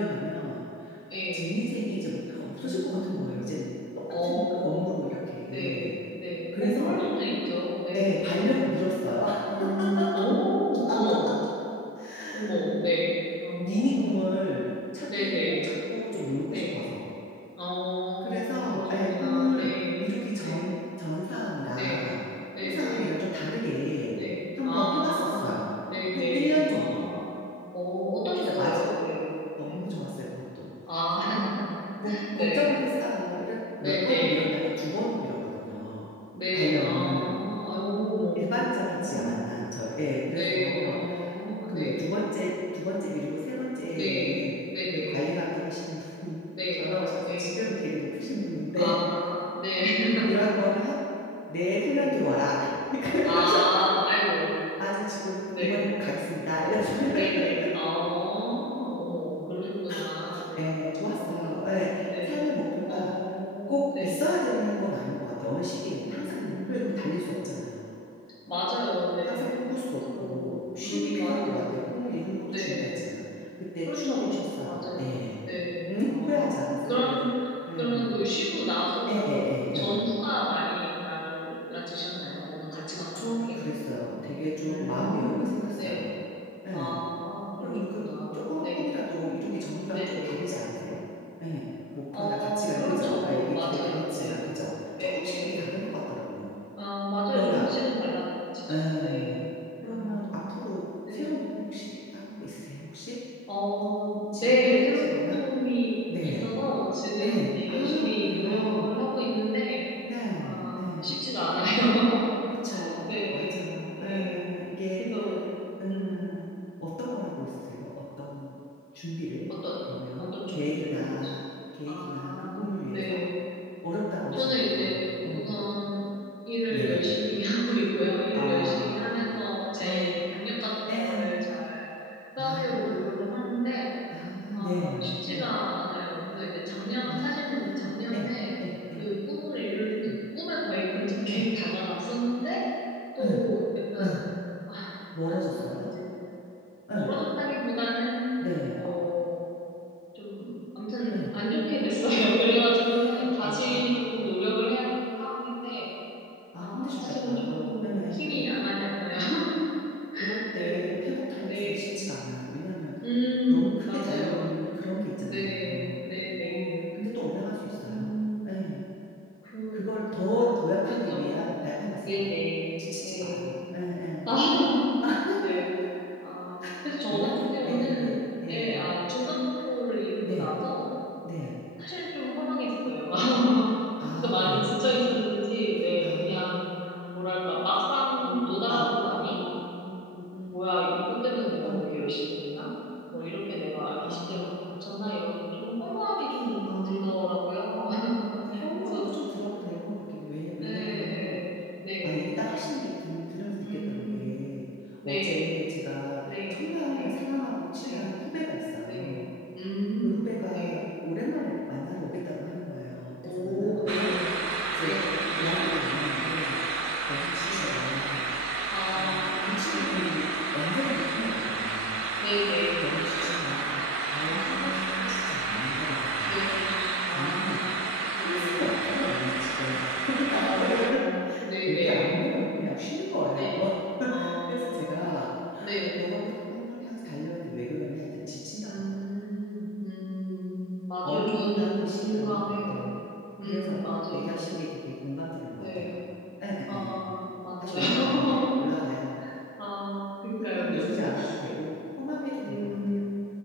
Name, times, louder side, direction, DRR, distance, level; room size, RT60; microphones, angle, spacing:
voice 1, 0.0-1.0 1.3-3.9 4.3-5.9 6.5-7.0 7.9-10.2 10.9-11.0 12.0-12.5 13.6-17.1 18.2-19.7 20.0-22.2 22.6-24.2 24.6-25.7 26.1-27.1 28.3-28.7 29.6-30.7 32.0-36.1 36.5-37.3 38.3-41.4 41.7-44.6 44.9-46.4 46.8-49.0 50.3-51.0 51.5-53.6 54.8-57.7 59.9-63.1 63.7-67.9 69.3-73.5 73.7-75.4 75.9-77.2 77.7-78.2 79.1-79.9 83.1-86.1 86.6-87.0 87.6-91.0 91.4-91.7 91.9-96.6 97.3-97.7 98.6-99.4 99.8-100.8 101.1-103.2 104.3-104.7 105.1-105.4 106.1-106.5 107.2-108.9 110.0-111.1 112.6-115.3 115.8-116.5 116.8-118.6 118.9-119.5 119.9-121.4 121.8-123.2 123.8-125.6 126.7-127.1 128.3-129.3 129.8-130.2 130.9-131.4 132.4-133.1 134.1-135.5 137.1-138.3 138.6-139.0 139.9-140.2 141.3-141.4 143.2-143.4 144.0-144.2 145.1-145.9 146.9-147.1 148.4-148.8 151.1-151.3 153.4-153.8 156.5-158.4 160.2-162.9 163.5-166.0 166.4-168.2 168.5-168.8 169.7-172.1 172.8-174.3 175.0-175.6 176.6-176.8 177.1-178.2 178.4-178.9 180.2-180.5 181.2-181.6 184.0-184.8 185.1-185.2 186.0-186.6 186.9-187.3 188.2-188.9 189.3-190.7 191.6-192.0 194.0-194.5 196.7-197.2 198.5-201.4 202.0-209.3 210.0-214.1 214.8-215.0 215.4-218.3 218.9-222.0 222.8-226.6 227.1-227.6 228.2-231.0 231.2-233.7 234.0-238.9 241.0-242.9 243.4-243.8 244.1-246.0 246.4-247.0 247.6-249.2 250.6-253.0, left 1 dB, 50° left, -6 dB, 0.7 m, -32 dB
voice 2, 1.1-1.5 2.5-3.3 4.1-4.9 5.5-5.9 6.2-8.3 9.5-11.3 12.3-13.1 13.4-14.1 15.1-15.6 16.5-16.8 17.6-20.0 20.4-20.7 21.7-22.1 22.5-23.1 24.1-25.6 25.9-27.4 27.7-29.3 29.6-30.0 30.9-32.6 33.8-34.4 36.3-39.4 40.3-42.1 43.9-44.4 44.7-45.2 46.5-46.9 47.3-47.6 48.8-50.5 51.9-52.1 53.2-54.5 55.5-55.8 57.1-60.7 61.2-62.3 62.9-64.1 66.1-67.2 68.5-69.6 70.1-70.5 70.8-71.9 72.4-73.1 73.9-76.5 76.9-77.5 77.7-79.4 79.7-83.6 84.0-84.3 84.6-86.1 86.7-88.8 89.9-90.4 92.1-94.6 95.0-95.7 96.8-98.3 98.5-99.5 99.8-100.5 101.1-101.3 103.5-106.0 106.2-109.9 110.4-113.6 114.0-114.5 115.0-115.4 115.8-116.4 119.6-119.8 120.2-121.3 121.9-123.3 124.3-126.1 126.5-133.9 134.5-138.5 139.0-142.6 143.1-143.6 143.9-144.9 145.3-145.5 145.9-146.1 146.9-148.2 148.8-149.5 150.1-155.9 156.5-159.7 160.1-160.9 161.4-162.0 163.0-164.5 165.2-166.9 167.8-168.5 169.4-169.9 171.1-171.4 172.0-173.5 174.3-174.9 175.4-175.7 176.2-178.1 178.5-181.0 181.8-186.6 187.1-189.4 190.5-192.7 193.1-198.6 198.9-199.1 200.5-202.3 203.6-204.2 205.0-205.5 206.2-206.6 206.9-207.1 207.8-208.1 208.8-209.3 209.5-210.8 213.2-214.4 214.8-215.3 217.4-217.9 218.7-220.1 222.2-223.0 224.2-225.0 226.2-226.7 227.0-227.9 228.1-228.6 230.3-232.1 233.3-233.7 234.1-234.9 235.6-236.0 238.6-243.0 243.4-244.5 245.6-245.9 246.7-248.5 249.2-251.3 252.4-253.0, equal, 20° left, -7 dB, 1.3 m, -30 dB
sound 1, 213.9-230.9, right 4 dB, 85° right, 0.5 m, -30 dB
7.5 x 3.1 x 5.4 m, 2.8 s
head